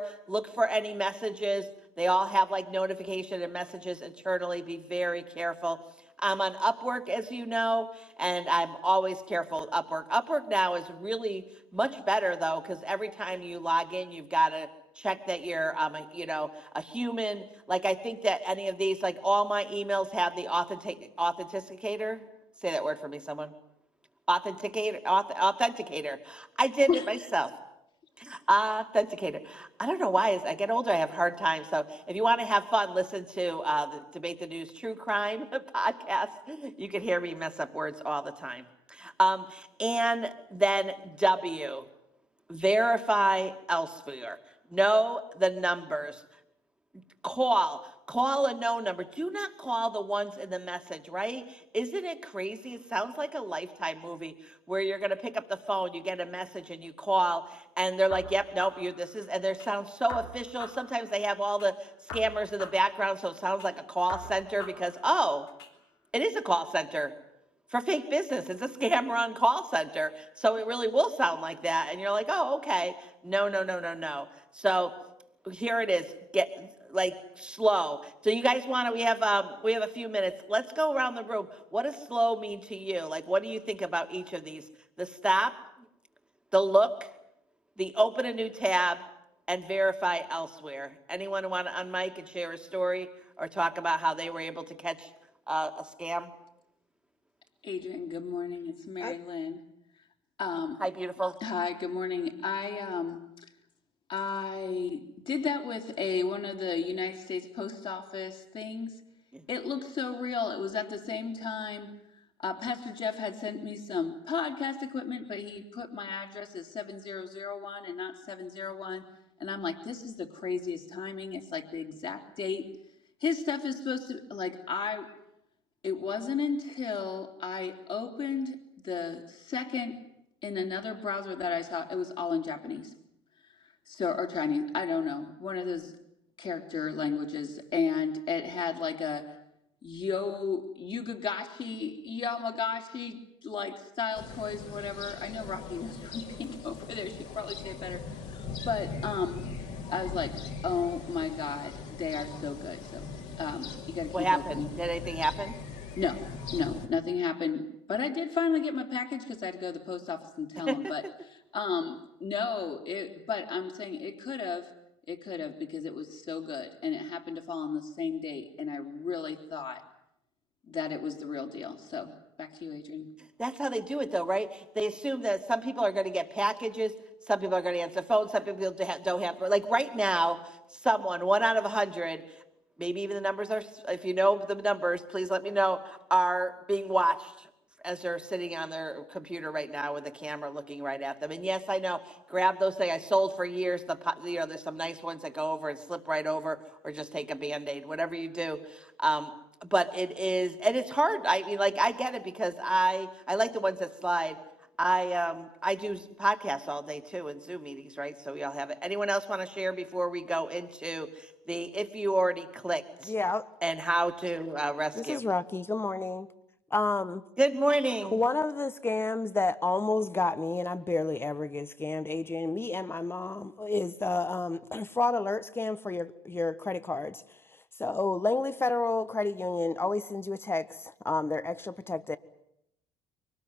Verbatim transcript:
look for any messages. They all have like notification and messages internally. Be very careful. I'm on Upwork, as you know, and I'm always careful with Upwork. Upwork now is really much better, though, because every time you log in, you've got to check that you're, um, a, you know, a human. Like, I think that any of these, like all my emails have the authentic authenticator. Say that word for me, someone. Authenticator, auth authenticator. I did it myself. Authenticator. I don't know why. As I get older, I have a hard time. So if you want to have fun, listen to uh, the Debate the News True Crime podcast. You can hear me mess up words all the time. Um, and then W, verify elsewhere. Know the numbers. Call. Call a no number. Do not call the ones in the message, right? Isn't it crazy? It sounds like a Lifetime movie where you're going to pick up the phone, you get a message and you call and they're like, yep, nope, you this is, and they sound so official. Sometimes they have all the scammers in the background, so it sounds like a call center because, oh, it is a call center for fake business. It's a scam run call center. So it really will sound like that. And you're like, oh, okay. No, no, no, no, no. So here it is. Get like slow. So you guys want to, we have, um, we have a few minutes. Let's go around the room. What does slow mean to you? Like, what do you think about each of these? The stop, the look, the open a new tab, and verify elsewhere. Anyone want to unmic and share a story or talk about how they were able to catch uh, a scam? Adrian, good morning. It's Mary hi. Lynn. Um, hi, beautiful. Hi, good morning. I, um, I did that with a one of the United States Post Office things. It looked so real. It was at the same time uh, Pastor Jeff had sent me some podcast equipment, but he put my address as seven zero zero one and not seven zero one. And I'm like, this is the craziest timing. It's like the exact date. His stuff is supposed to, like, I, it wasn't until I opened the second in another browser that I saw, it was all in Japanese. So, or Chinese, I don't know, one of those character languages, and it had like a yo, Yugagashi, Yamagashi, like style toys, whatever. I know Rocky was pink over there, she could probably say it better. But um, I was like, oh my God, they are so good. So um, you gotta keep What happened? Open. Did anything happen? No, no, nothing happened. But I did finally get my package because I had to go to the post office and tell them, but Um, no, it, but I'm saying it could have, it could have because it was so good and it happened to fall on the same date. And I really thought that it was the real deal. So back to you, Adrian. That's how they do it though, right? They assume that some people are going to get packages. Some people are going to answer the phone. Some people don't have, like right now, someone, one out of a hundred, maybe even the numbers are, if you know the numbers, please let me know, are being watched as they're sitting on their computer right now with the camera looking right at them. And yes, I know, grab those things. I sold for years, the you know, there's some nice ones that go over and slip right over, or just take a Band-Aid, whatever you do. Um, but it is, and it's hard. I mean, like, I get it because I, I like the ones that slide. I, um, I do podcasts all day too and Zoom meetings, right? So we all have it. Anyone else want to share before we go into the, if you already clicked, yeah, and how to uh, rescue? This is Rocky. Good morning. Um, Good morning. One of the scams that almost got me, and I barely ever get scammed, Adrian, me and my mom, is the um, fraud alert scam for your, your credit cards. So Langley Federal Credit Union always sends you a text. Um, they're extra protected.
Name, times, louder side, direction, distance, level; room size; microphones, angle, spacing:
voice 1, 0.0-1.7 2.0-5.8 6.2-11.4 11.7-14.7 15.0-22.3 22.6-23.5 24.3-27.5 28.5-41.9 42.5-44.4 44.7-46.2 47.2-47.8 48.1-61.8 62.1-65.5 66.1-67.1 67.7-73.0 73.2-74.3 74.5-74.9 75.4-84.6 85.0-85.5 86.5-86.9 87.8-89.0 89.5-93.1 93.4-95.1 95.5-96.3 100.8-101.4 109.3-109.4 154.1-155.5 160.7-160.8 173.4-176.9 177.3-180.4 180.8-182.2 182.8-187.5 187.8-192.0 192.3-199.3 199.6-204.4 204.8-213.1 213.6-215.2 217.4-218.2, right 1 dB, 10° right, 2.5 m, -29 dB
sound 1, 58.1-59.7 60.1-61.7 62.1-63.7 64.1-65.7, left 4 dB, 85° left, 3.4 m, -44 dB
voice 2, 97.6-99.6 100.4-100.8 101.4-103.5 104.1-108.9 109.5-112.0 112.4-119.1 119.4-122.7 123.2-125.2 125.8-130.0 130.4-132.9 133.6-135.9 136.4-139.4 139.8-149.5 149.9-153.1 153.4-154.7 156.0-164.7 165.1-169.9 170.7-173.1, left 5 dB, 45° left, 3.1 m, -34 dB
sound 2, 144.1-156.9, left 5 dB, 65° left, 3.6 m, -40 dB
voice 3, 213.1-213.5 214.9-216.3 216.7-217.2 218.1-227.2 227.8-232.2, left 3 dB, 20° left, 1.3 m, -30 dB
24.0 x 19.0 x 9.5 m
hypercardioid pair, 65°, 13 cm